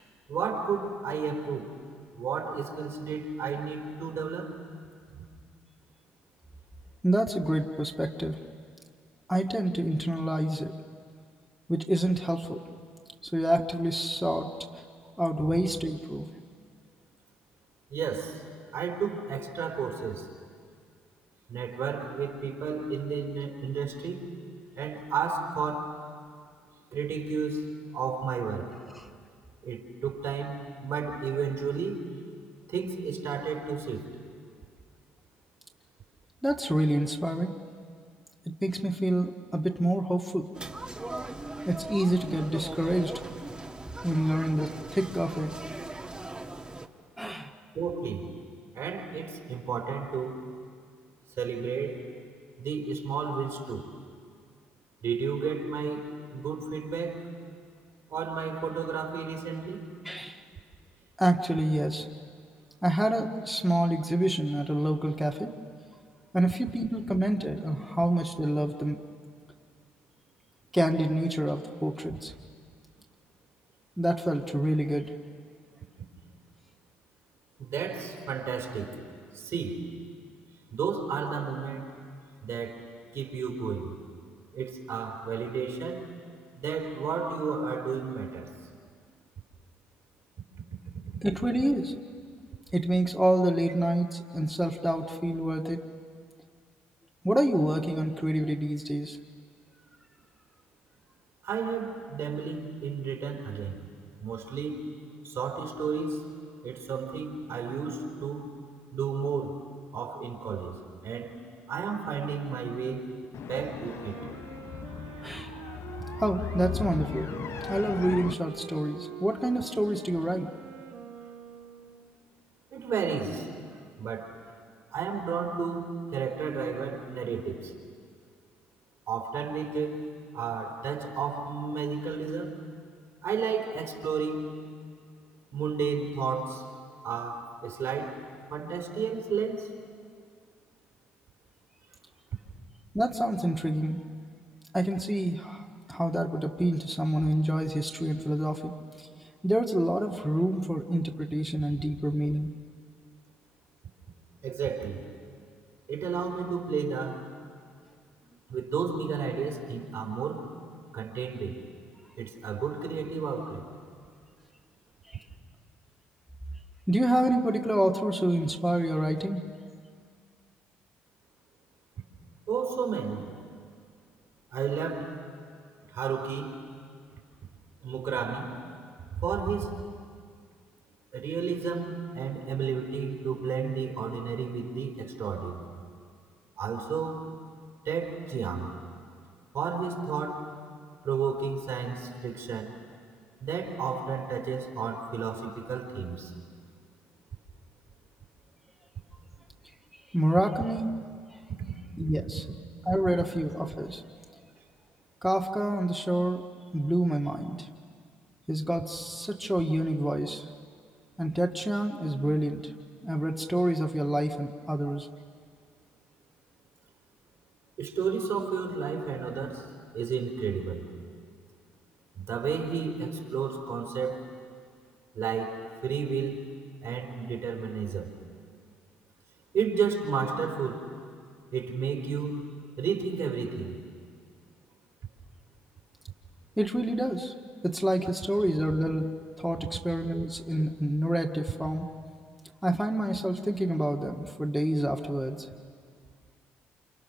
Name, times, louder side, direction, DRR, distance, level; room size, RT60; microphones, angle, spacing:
voice 1, 0.3-1.7 2.2-4.6 5.1-5.3 17.9-18.4 18.7-20.3 21.5-24.3 24.8-26.0 26.9-28.7 29.6-32.0 32.7-34.1 47.7-48.3 48.7-50.4 51.4-52.1 52.6-53.9 55.0-56.1 56.3-57.2 58.1-59.8 72.1-72.2 77.6-79.0 79.3-79.9 80.7-81.9 82.4-82.8 83.1-83.9 84.5-86.1 86.6-88.5 101.4-103.8 104.2-104.8 105.2-106.2 106.6-108.6 108.9-109.6 109.9-111.4 111.7-113.1 113.4-114.2 122.7-123.5 124.0-124.4 124.9-127.7 129.1-130.0 130.3-132.6 133.2-134.4 135.5-136.7 137.0-138.2 138.5-139.8 154.4-155.0 155.9-157.2 158.5-160.5 160.9-161.6 162.2-163.7 172.5-173.2 174.5-175.2 175.9-176.6 177.8-178.6 179.2-179.8 181.1-185.7 186.6-187.3 187.8-188.7 189.5-190.5 191.0-192.7 193.4-196.3 203.2-203.3 217.8-220.8 222.2-224.2 225.1-226.4 226.8-228.1 229.5-230.8 231.5-232.5 232.8-233.7, right 6 dB, 60° right, 2 dB, 4.3 m, -32 dB
voice 2, 7.0-8.4 9.3-10.7 11.7-12.6 13.2-14.5 15.2-16.3 29.0-29.1 36.4-37.5 38.5-40.5 41.7-43.2 44.0-45.6 47.2-47.5 60.0-60.4 61.2-62.1 62.8-65.5 66.3-69.0 70.7-72.3 74.0-75.1 91.2-91.9 92.7-95.8 97.2-99.2 115.2-115.5 116.2-117.3 117.7-120.5 142.9-144.0 144.7-149.1 149.4-152.5 165.1-165.2 166.9-169.4 200.1-200.9 202.0-202.4 202.9-204.0 205.2-206.4 206.7-207.7 208.5-210.5 211.2-212.7 213.0-215.1 236.6-237.3 237.6-239.1 239.4-241.9 242.6-245.5, right 1 dB, ahead, 0 dB, 1.8 m, -28 dB
sound 1, 40.5-46.9, right 2 dB, 20° right, 1.8 m, -39 dB
sound 2, 113.3-118.3, left 9 dB, 55° left, 0.6 m, -37 dB
Wind instrument woodwind instrument, 113.8-122.1, right 7 dB, 80° right, 2.0 m, -44 dB
28.5 x 28.5 x 6.5 m, 2.1 s
hypercardioid pair, 55°, 5 cm